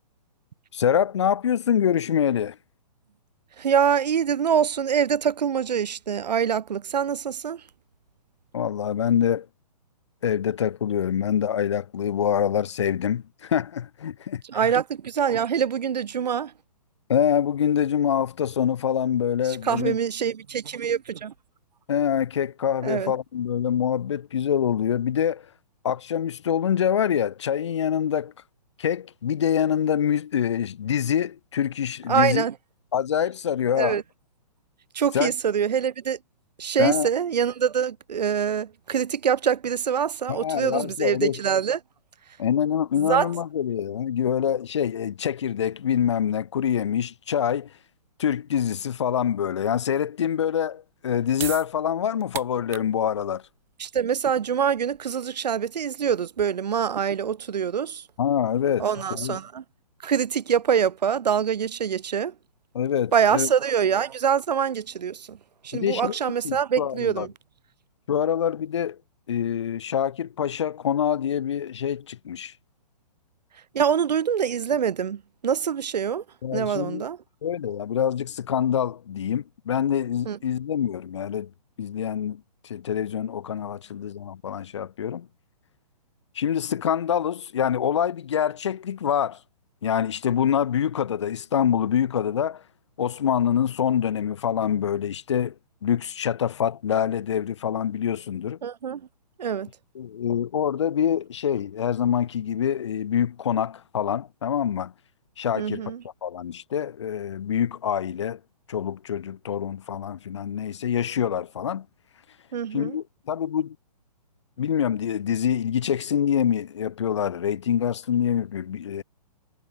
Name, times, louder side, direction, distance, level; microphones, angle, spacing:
voice 1, 0.7-2.6 8.5-9.5 10.2-14.7 17.1-20.0 21.9-25.5 25.8-28.3 28.8-32.5 32.9-34.0 35.1-35.3 36.8-37.1 40.3-41.4 42.4-47.7 48.2-53.4 58.2-59.4 62.7-63.5 65.7-66.1 66.4-67.3 68.1-69.0 69.3-72.5 76.4-77.0 77.4-81.5 81.8-85.3 86.3-89.4 89.8-92.6 93.0-95.5 95.8-98.6 99.9-104.9 105.4-105.9 106.2-108.4 108.7-111.9 112.7-113.8 114.6-119.0, left 9 dB, 45° left, 0.8 m, -25 dB
voice 2, 3.6-7.6 14.5-16.5 19.4-21.3 22.8-23.1 32.1-32.5 33.8-34.0 34.9-36.2 36.6-41.8 43.0-43.3 53.8-58.0 58.8-59.6 60.0-62.3 63.1-65.4 65.6-67.3 73.7-76.2 76.5-77.2 80.3-80.4 98.6-99.0 99.4-99.7 105.6-106.0 112.5-113.0, right 8 dB, 75° right, 1.0 m, -25 dB
sound 1, 50.9-57.7, right 14 dB, 10° right, 1.6 m, -40 dB
hypercardioid pair, 175°, 21 cm